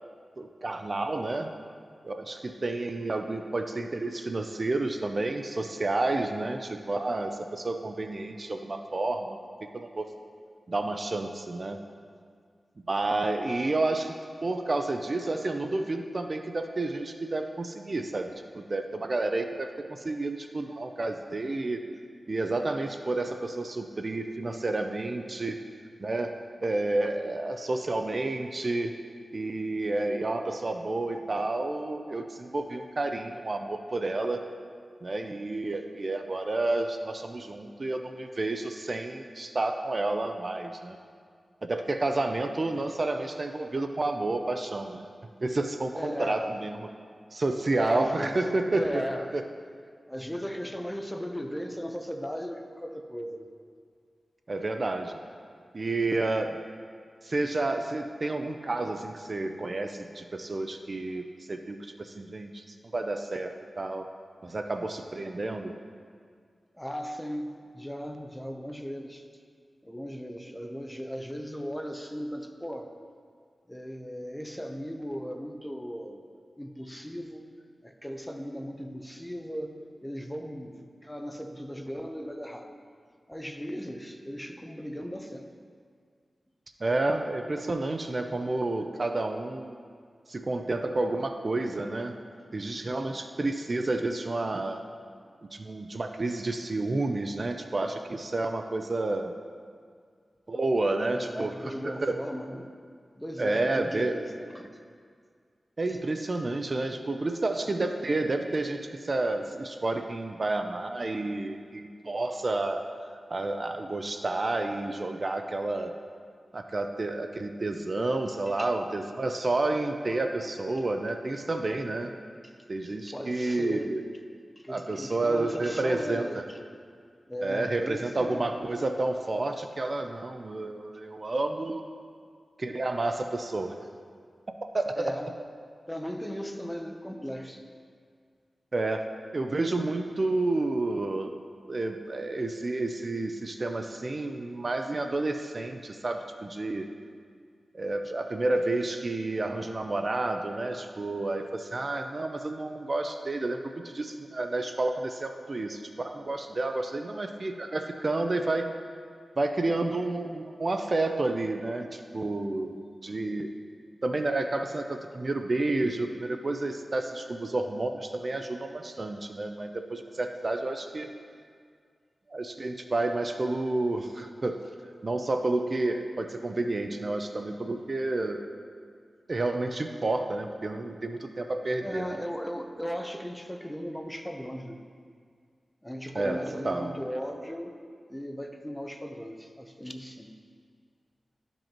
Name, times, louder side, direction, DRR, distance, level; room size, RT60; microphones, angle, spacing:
voice 1, 0.4-1.5 2.0-9.4 9.7-10.1 10.7-11.8 12.9-14.2 14.4-18.3 18.5-21.8 22.3-25.6 26.0-26.3 26.6-28.9 29.3-34.4 35.0-41.0 41.6-45.1 45.4-46.8 47.3-49.0 49.3-49.4 54.5-55.2 55.7-56.6 57.2-62.6 62.9-64.1 64.4-65.7 86.8-89.8 90.3-92.1 92.5-94.8 95.5-99.3 100.5-101.5 101.8-102.2 103.4-104.3 105.8-112.9 113.3-115.9 116.5-122.1 122.7-124.0 124.7-126.4 127.4-131.8 132.6-133.8 134.7-135.1 138.7-141.4 141.7-146.9 147.7-158.7 159.4-163.5 164.0-171.1 172.3-174.6 175.0-178.4 179.3-182.2 186.1-187.0, right 2 dB, 45° right, 6 dB, 0.4 m, -30 dB
voice 2, 45.9-46.6 47.8-48.5 48.7-49.4 50.1-53.5 66.7-69.3 69.8-72.9 73.7-76.2 76.6-77.5 77.8-79.7 80.0-82.8 83.3-85.4 92.8-93.1 101.2-102.6 103.2-104.8 105.9-106.0 118.6-118.8 122.4-122.5 122.9-123.9 124.6-126.6 127.3-128.5 135.0-135.3 135.9-137.6 181.8-184.8 185.8-187.7 188.1-190.3, equal, 10° left, 4 dB, 0.6 m, -37 dB
12.0 x 5.3 x 2.9 m, 2.1 s
wide cardioid pair, 65°, 0 cm